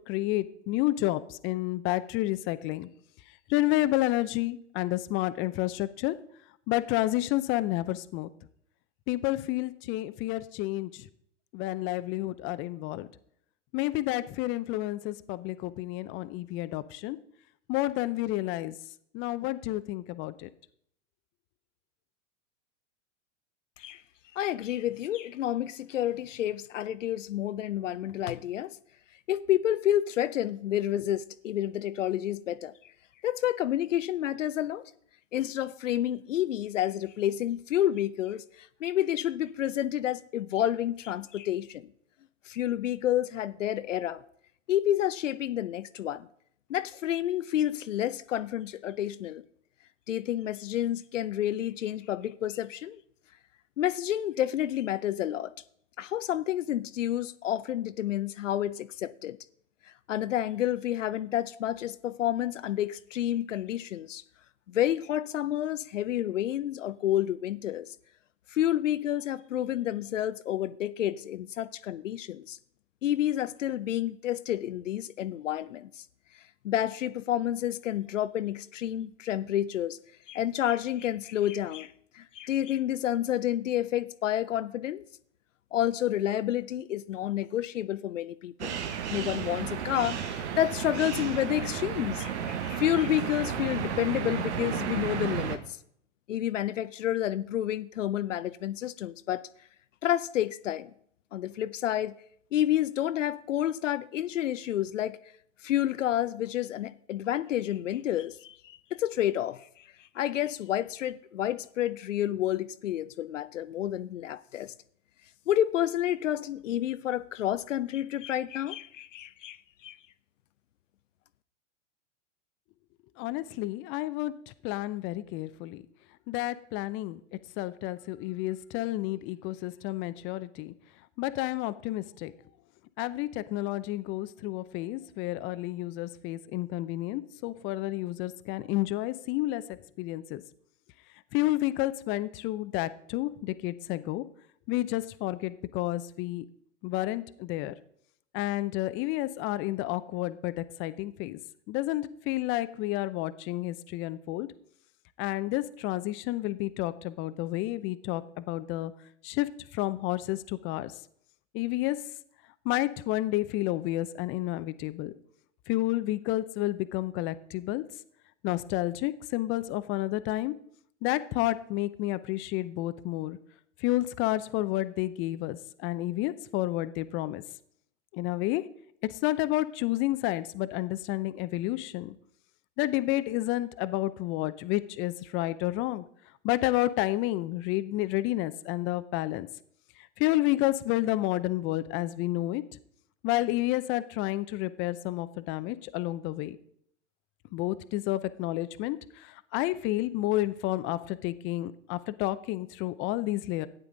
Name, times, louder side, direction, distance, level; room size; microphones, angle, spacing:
voice 1, 0.1-2.9 3.5-6.1 6.7-8.3 9.1-11.1 11.5-13.1 13.7-17.2 17.7-18.7 19.1-20.5 123.2-125.8 126.3-127.2 127.6-130.7 131.2-132.3 133.0-140.4 141.3-144.2 144.7-146.4 146.8-147.7 148.3-151.4 151.7-154.5 155.2-158.9 159.2-160.9 161.5-162.0 162.6-165.1 165.7-167.8 168.4-170.5 171.0-173.4 173.8-177.4 178.1-178.6 179.0-182.1 182.8-186.0 186.4-189.5 190.2-192.6 193.2-196.6 197.5-203.7, left 17 dB, 35° left, 0.6 m, -30 dB
voice 2, 24.3-28.8 29.3-32.7 33.2-34.9 35.3-41.9 42.5-44.2 44.7-46.3 46.7-49.4 50.1-53.0 53.8-55.5 56.0-59.4 60.1-64.2 64.7-67.9 68.5-72.6 73.0-75.9 76.6-80.0 80.3-85.0 85.7-88.8 89.1-95.6 96.3-99.4 100.0-100.9 101.3-102.2 102.5-105.2 105.6-109.7 110.1-114.7 115.5-119.6 119.8-120.0, left 12 dB, 80° left, 0.6 m, -29 dB
sound 1, 88.6-95.6, right 8 dB, 65° right, 1.3 m, -33 dB
12.5 x 9.1 x 3.9 m
hypercardioid pair, 105°, 37 cm